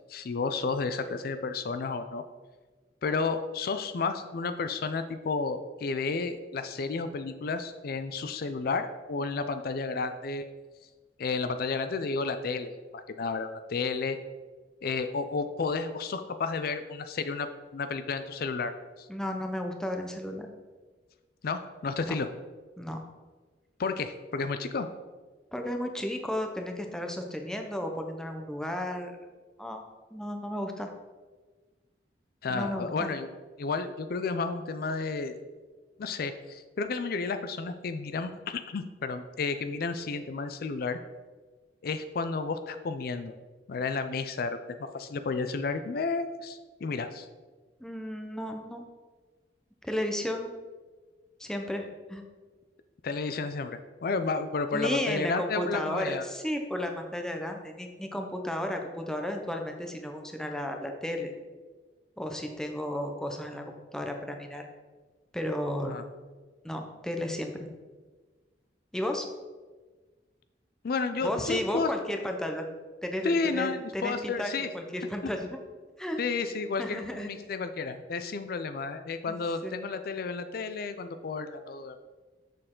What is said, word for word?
si vos sos de esa clase de personas o no, pero sos más de una persona tipo que ve las series o películas en su celular o en la pantalla grande. En la pantalla grande te digo la tele, más que nada, ¿verdad? Una tele. Eh, o, o podés, o sos capaz de ver una serie, una, una película en tu celular, nomás. No, no me gusta ver en celular. ¿No? No es tu No, estilo. no. ¿Por qué? Porque es muy chico. Porque es muy chico, tenés que estar sosteniendo o poniendo en algún lugar. No, no, no me gusta. No Ah, me gusta. bueno, i- igual yo creo que es más un tema de, no sé, creo que la mayoría de las personas que miran, perdón, eh, que miran así el tema del celular es cuando vos estás comiendo, ¿verdad? En la mesa, de repente es más fácil apoyar el celular y comes y miras. Mm, no, no. Televisión, siempre. Televisión siempre. Bueno, ma- pero por la Ni en pantalla la grande o por la computadora, pantalla. sí, por la pantalla grande, ni, ni computadora, computadora eventualmente si no funciona la, la tele o si tengo cosas en la computadora para mirar, pero Ah. no, tele siempre. ¿Y vos? Bueno, yo, Vos sí, yo vos puedo, cualquier pantalla. Tenés, sí, no, tenés, puedo tenés hacer, pinta que sí, cualquier pantalla. sí, sí, cualquier, un mix de cualquiera, es sin problema. ¿Eh? Eh, cuando Sí. tengo la tele, veo en la tele, cuando puedo ver la nodo,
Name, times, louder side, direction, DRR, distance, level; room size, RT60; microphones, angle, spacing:
voice 1, 0.0-2.2 3.0-10.4 11.2-14.2 14.8-19.1 21.4-22.3 23.8-24.9 32.4-33.3 33.6-35.4 36.0-41.0 41.8-43.3 43.7-47.3 53.0-56.2 65.8-66.0 70.8-71.9 73.2-74.7 76.2-82.0, left 4 dB, 60° left, 9 dB, 0.4 m, -32 dB
voice 2, 19.1-20.5 22.0-22.1 22.8-23.0 25.5-29.2 29.6-29.8 30.1-30.9 32.5-33.1 47.8-48.8 49.8-50.5 51.4-52.2 54.7-61.3 62.2-64.6 65.3-66.0 66.6-67.7 68.9-69.3 71.2-72.7 73.0-75.6 76.0-76.2 76.8-77.3 79.3-79.4 79.6-79.8, left 1 dB, 5° left, 3 dB, 0.7 m, -33 dB
6.6 x 6.4 x 3.7 m, 1.4 s
head